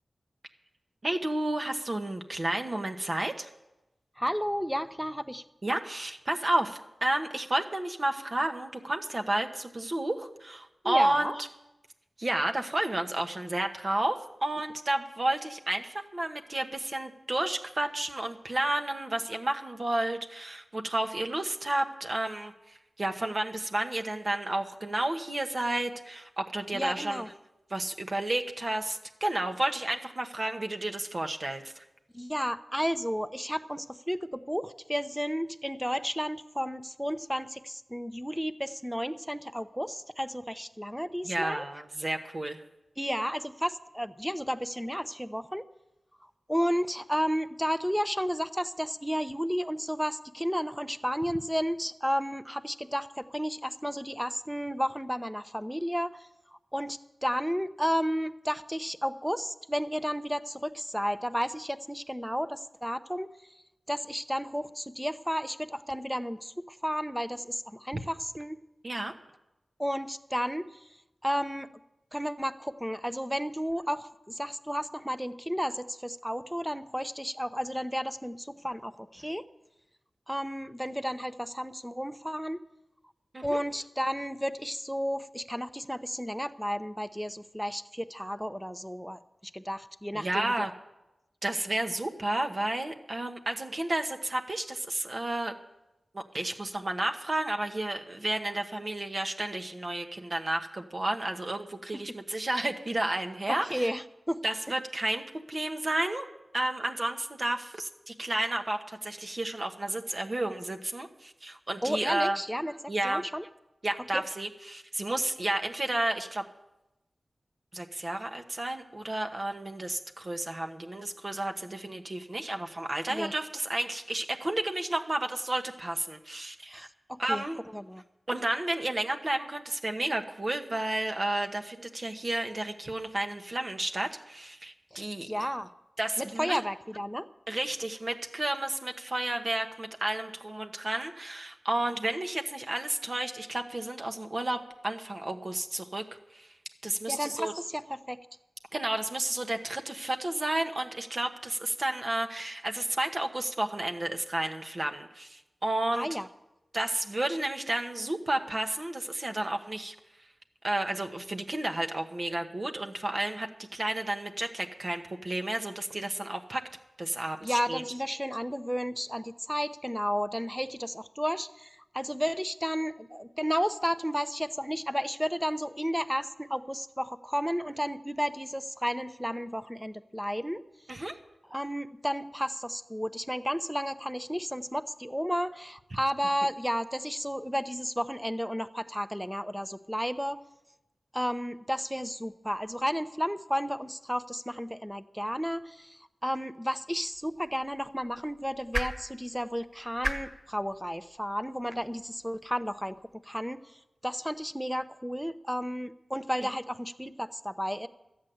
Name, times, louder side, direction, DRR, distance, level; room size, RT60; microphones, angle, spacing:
voice 1, 1.0-3.5 5.6-11.3 12.2-27.2 27.7-31.8 41.2-42.6 68.8-69.1 83.3-83.6 90.1-90.7 91.4-95.5 96.1-103.9 104.4-106.3 106.5-112.4 112.9-113.2 113.8-116.4 117.7-126.9 127.2-127.6 128.3-135.5 136.0-136.6 137.5-146.0 146.3-146.5 146.8-147.5 148.7-156.1 156.7-159.9 160.6-166.6 167.0-167.8 180.9-181.1 206.4-206.5, right 1 dB, 50° right, 4 dB, 1.3 m, -31 dB
voice 2, 4.2-5.4 10.8-11.4 26.7-27.3 32.1-41.6 43.0-45.7 46.5-56.3 56.7-63.3 63.9-68.6 69.8-70.8 71.2-71.8 72.1-79.5 80.3-82.6 83.4-89.2 89.5-90.7 103.5-104.4 111.8-112.7 113.0-113.5 114.1-114.2 123.1-123.3 126.7-127.4 127.7-128.0 134.9-135.7 136.2-137.3 147.1-148.2 156.0-156.3 167.4-180.6 181.5-190.4 191.1-203.6 204.0-207.9, equal, ahead, 12 dB, 0.7 m, -32 dB
sound 1, 196.9-203.1, right 1 dB, 30° right, 1.7 m, -40 dB
13.0 x 8.5 x 7.8 m, 0.95 s
cardioid pair, 45°, 0 cm